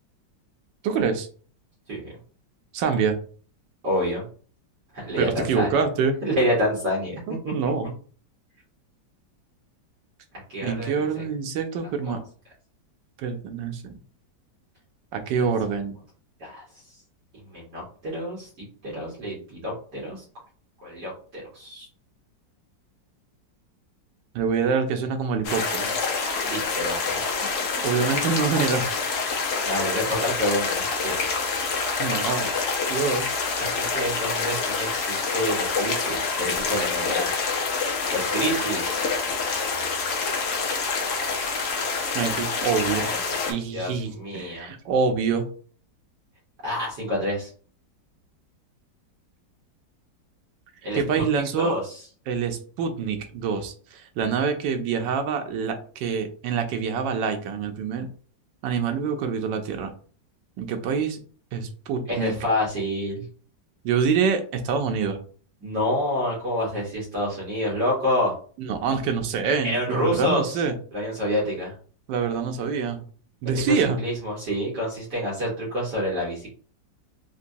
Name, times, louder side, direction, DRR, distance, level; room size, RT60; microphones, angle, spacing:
voice 1, 0.8-1.3 2.7-3.2 5.2-6.2 7.5-7.9 10.6-12.2 13.2-14.0 15.1-16.0 24.3-25.9 27.8-28.9 32.0-32.5 32.9-33.3 42.1-43.1 43.5-45.5 50.9-51.8 52.3-58.1 58.6-59.9 60.6-61.2 61.5-62.3 63.8-65.2 68.6-70.7 72.1-73.0 73.4-74.0, right 5 dB, 80° right, 6 dB, 1.3 m, -26 dB
voice 2, 3.8-4.2 4.9-5.8 6.2-7.2 7.4-7.7 10.5-11.3 12.0-12.2 15.3-15.5 16.4-16.6 17.5-18.5 18.8-20.2 20.8-21.9 26.4-27.5 29.6-31.2 33.6-37.3 38.1-39.3 42.9-43.2 43.7-44.7 46.6-47.5 50.8-51.2 51.6-52.0 62.1-63.2 65.6-68.3 69.6-70.6 70.9-71.8 73.6-76.5, equal, 60° right, -5 dB, 1.7 m, -28 dB
sound 1, 25.4-43.5, left 4 dB, 65° left, 1.2 m, -27 dB
3.9 x 2.2 x 2.6 m, 0.42 s
omnidirectional pair, 2.0 m